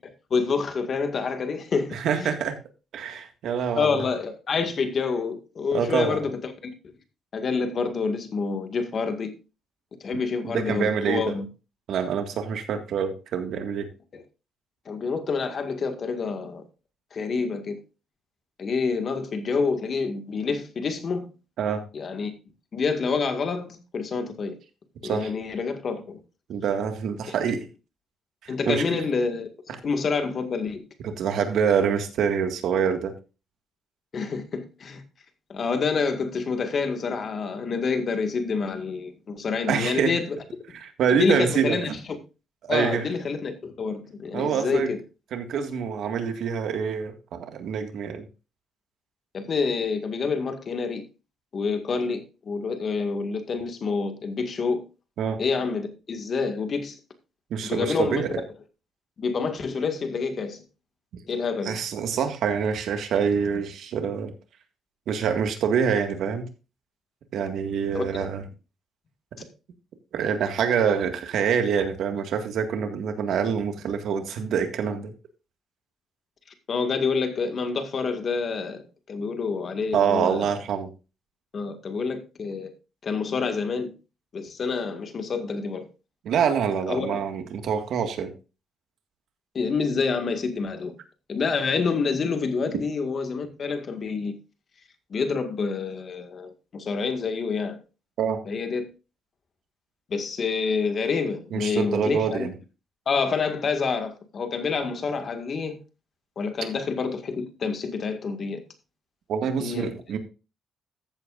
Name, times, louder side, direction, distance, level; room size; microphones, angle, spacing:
voice 1, 0.3-2.4 3.7-6.7 7.3-9.3 10.0-11.4 14.1-14.2 14.9-16.6 17.1-17.8 18.6-21.3 21.9-22.3 22.7-24.6 25.0-26.2 27.3-27.4 28.5-29.5 29.8-30.9 34.1-35.0 35.5-40.4 41.1-42.2 42.7-45.0 49.3-51.1 51.5-54.8 55.4-57.0 57.6-58.4 59.2-60.6 61.3-61.7 67.9-68.3 69.4-69.5 76.7-80.5 81.5-82.7 83.0-83.9 84.3-85.8 86.9-87.2 89.5-90.9 91.3-94.4 95.1-97.8 98.5-98.9 100.1-102.5 103.1-105.8 106.4-108.6 109.6-109.9, left 5 dB, 50° left, 1.9 m, -27 dB
voice 2, 1.9-2.6 2.9-3.9 5.7-6.2 10.1-11.4 11.9-13.9 21.6-21.8 25.0-25.3 26.5-27.7 28.4-29.0 31.0-33.1 39.7-40.1 40.7-41.9 42.7-43.0 44.3-44.9 45.3-48.3 55.2-55.4 57.5-58.4 61.1-61.2 61.6-64.3 65.1-66.4 67.3-68.4 70.1-75.1 79.9-80.9 86.2-88.3 98.2-98.4 101.5-102.5 109.3-110.2, right 7 dB, 75° right, 1.8 m, -26 dB
14.0 x 8.2 x 2.5 m
cardioid pair, 90°, 0 cm